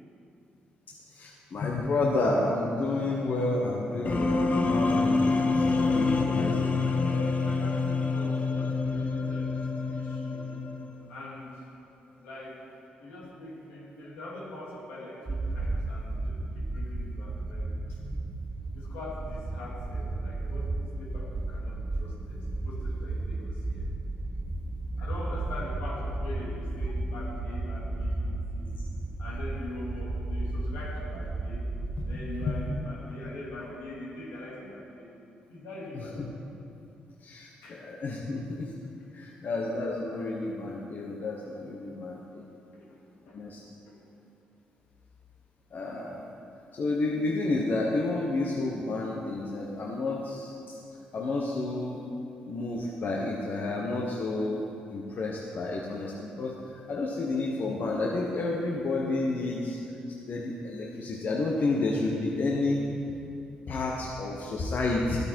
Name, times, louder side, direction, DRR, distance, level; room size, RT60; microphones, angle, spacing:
voice 1, 1.1-7.3 24.5-24.6 32.4-32.6 36.1-36.3 37.2-38.7 39.1-42.4 43.3-43.6 45.7-46.2 46.7-50.8 51.1-52.0 52.4-59.8 60.3-63.0 63.7-65.2, left 2 dB, 60° left, -2 dB, 1.3 m, -30 dB
sound 1, 4.0-11.1, left 3 dB, 45° left, 1.0 m, -27 dB
voice 2, 6.8-10.5 11.1-11.5 12.2-12.6 13.0-17.7 18.7-23.8 25.0-28.7 29.2-31.7 32.1-35.1 35.5-36.4 37.6-37.8 42.7-42.9 43.3-43.4 43.9-44.0, left 1 dB, 90° left, -5 dB, 2.8 m, -42 dB
sound 2, 15.3-32.9, right 2 dB, 25° right, 0.6 m, -34 dB
13.0 x 8.5 x 4.6 m, 2.6 s
supercardioid pair, 60°, 3 cm